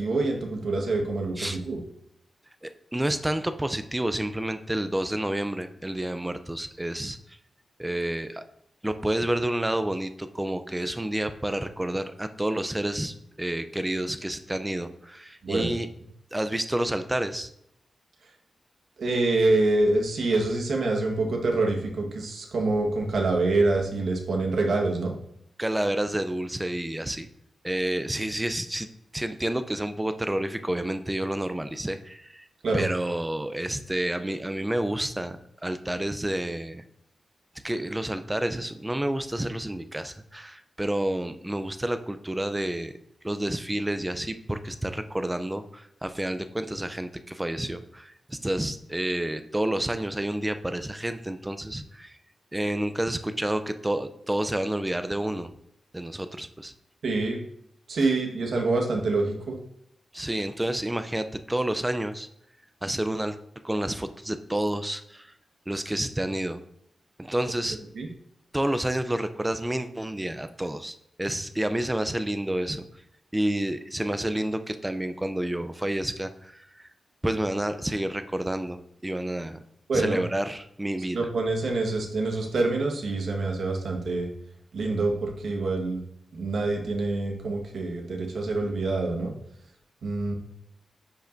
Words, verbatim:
y en tu cultura se ve como algo positivo. No es tanto positivo, simplemente el dos de noviembre, el Día de Muertos, es... Eh, lo puedes ver de un lado bonito, como que es un día para recordar a todos los seres eh, queridos que se te han ido. Bueno. ¿Y has visto los altares? Eh, sí, eso sí se me hace un poco terrorífico, que es como con calaveras y les ponen regalos, ¿no? Calaveras de dulce y así. Eh, sí, sí, sí, sí, sí entiendo que sea un poco terrorífico, obviamente yo lo normalicé, claro. Pero este, a mí, a mí me gusta altares de... Es que los altares, eso, no me gusta hacerlos en mi casa, pero me gusta la cultura de los desfiles y así, porque estás recordando a final de cuentas a gente que falleció. Estás, eh, todos los años hay un día para esa gente, entonces eh, nunca has escuchado que to todos se van a olvidar de uno, de nosotros, pues. Sí, sí, y es algo bastante lógico. Sí, entonces imagínate todos los años hacer un altar con las fotos de todos los que se te han ido. Entonces, sí. Todos los años los recuerdas mínimo un día a todos. Es, y a mí se me hace lindo eso. Y se me hace lindo que también cuando yo fallezca, pues me van a seguir recordando y van a bueno, celebrar mi vida. Si lo pones en esos, en esos términos, sí se me hace bastante lindo porque igual nadie tiene como que derecho a ser olvidado, ¿no? Mm,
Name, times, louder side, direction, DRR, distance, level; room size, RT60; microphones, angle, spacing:
voice 1, 0.0-1.8 15.4-15.7 19.0-25.1 32.6-32.9 57.0-57.4 57.9-59.6 67.9-68.1 79.9-80.2 81.1-84.3 84.7-86.0 86.3-89.3 90.0-90.3, right 2 dB, 70° right, 2 dB, 1.4 m, -26 dB
voice 2, 2.6-7.4 7.8-8.4 8.8-15.9 16.3-17.5 25.6-27.3 27.6-28.9 29.1-32.5 32.7-35.4 35.6-36.8 37.6-42.9 43.2-52.2 52.5-55.5 55.9-56.7 60.1-62.3 62.8-63.4 63.6-65.3 65.7-66.6 67.2-67.8 68.5-72.8 73.3-76.9 77.2-79.6 79.9-81.2, right 1 dB, 10° right, 9 dB, 0.5 m, -29 dB
10.0 x 5.6 x 2.6 m, 0.73 s
wide cardioid pair, 140°, 0 cm